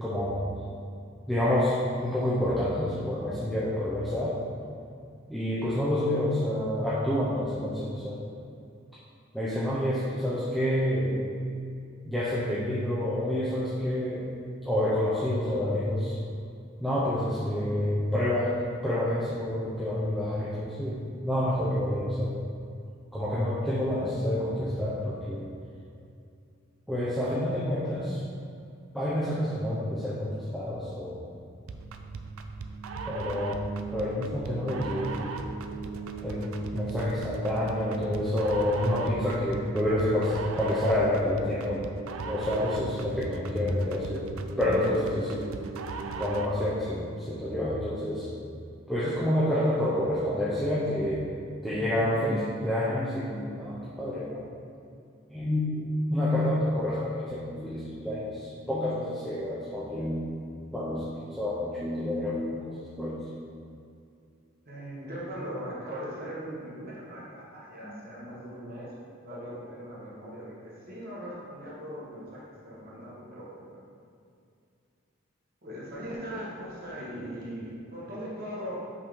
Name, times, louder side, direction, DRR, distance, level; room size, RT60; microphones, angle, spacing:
voice 1, 0.0-0.5 1.3-4.4 5.3-8.2 9.3-11.3 12.0-14.2 14.6-16.1 16.8-22.3 23.1-25.5 26.9-28.2 28.9-31.2 33.1-33.6 33.9-35.2 36.2-41.9 42.3-44.3 44.6-45.5 46.2-48.3 48.9-51.3 51.6-54.4 55.3-55.8 56.1-60.2 60.7-62.5 63.0-63.2 67.8-67.9, left 1 dB, ahead, -9 dB, 0.7 m, -28 dB
sound 1, 31.7-46.6, right 4 dB, 85° right, 0.4 m, -37 dB
voice 2, 64.7-68.9 69.2-70.5 70.9-73.8 75.6-78.8, equal, 45° right, -6 dB, 1.3 m, -39 dB
5.5 x 3.7 x 5.1 m, 2.4 s
head